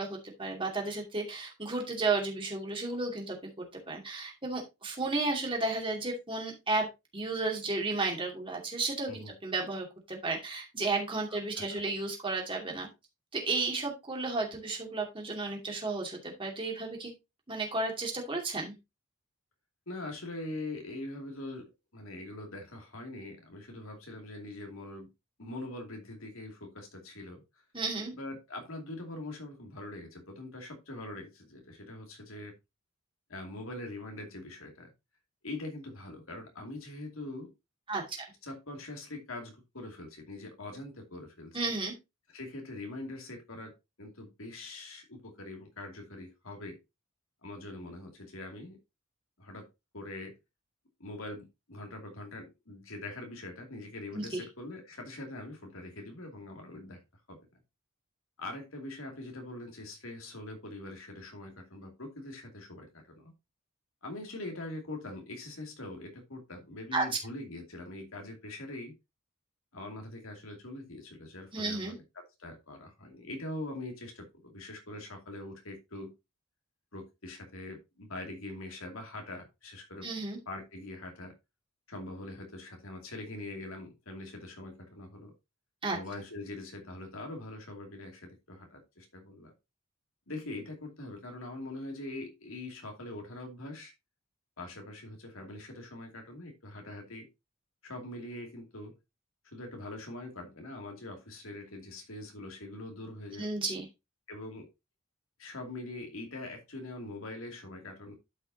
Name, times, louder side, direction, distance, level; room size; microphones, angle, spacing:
voice 1, 0.0-6.9 7.1-12.9 13.3-17.1 17.5-18.7 27.7-28.1 37.9-38.2 41.5-41.9 54.1-54.2 66.9-67.2 71.5-72.0 80.0-80.4 85.8-86.0 103.4-103.9, right 3 dB, 25° right, 2.5 m, -33 dB
voice 2, 11.3-11.8 19.9-25.1 25.4-27.4 28.1-32.6 33.3-34.9 35.4-37.5 38.4-41.7 42.3-43.7 44.0-46.8 47.4-48.8 49.4-49.7 49.9-50.4 51.0-57.0 57.3-57.4 58.4-63.3 64.0-68.9 69.7-76.1 76.9-80.1 80.5-81.3 81.9-85.3 85.9-89.5 90.3-93.9 94.6-97.3 97.8-98.9 99.5-103.6 104.3-104.7 105.4-108.1, left 2 dB, 70° left, 2.5 m, -43 dB
12.0 x 5.6 x 2.8 m
head